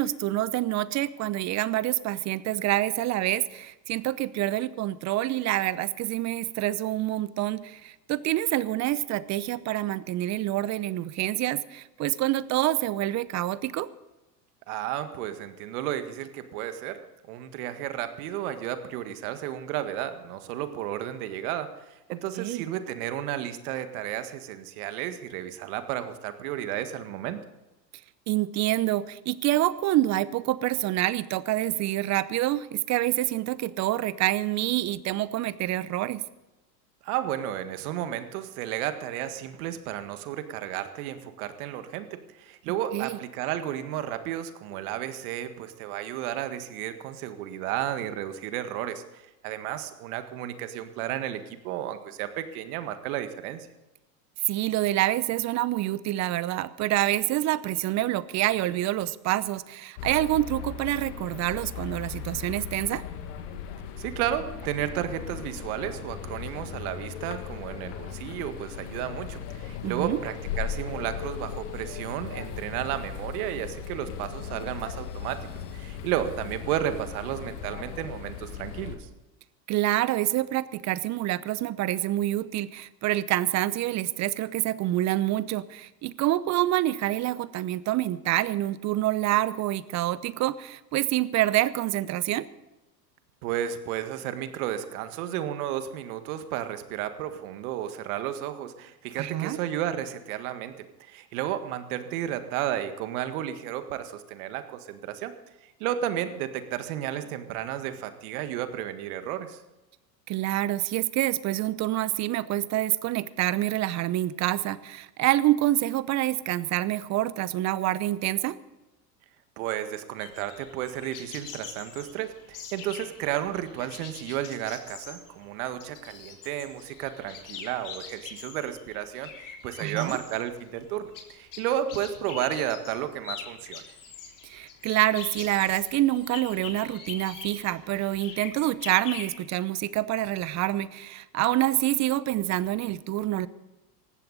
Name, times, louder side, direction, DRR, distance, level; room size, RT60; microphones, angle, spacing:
voice 1, 0.0-13.9 22.4-22.6 28.3-36.2 42.9-43.2 54.5-63.0 69.8-70.2 79.7-92.4 99.2-99.6 110.3-118.5 129.8-130.2 134.4-143.5, right 15 dB, 35° right, 18 dB, 0.7 m, -27 dB
voice 2, 14.7-17.0 17.3-21.7 22.1-27.4 37.0-53.7 64.0-79.1 93.4-105.3 105.6-109.6 119.6-133.8, right 11 dB, 60° right, 9 dB, 1.8 m, -33 dB
sound 1, 60.0-79.0, left 8 dB, 60° left, 2.3 m, -37 dB
sound 2, 120.2-139.3, left 6 dB, 40° left, 3.5 m, -43 dB
19.0 x 15.5 x 4.1 m, 1.0 s
hypercardioid pair, 90°, 50 cm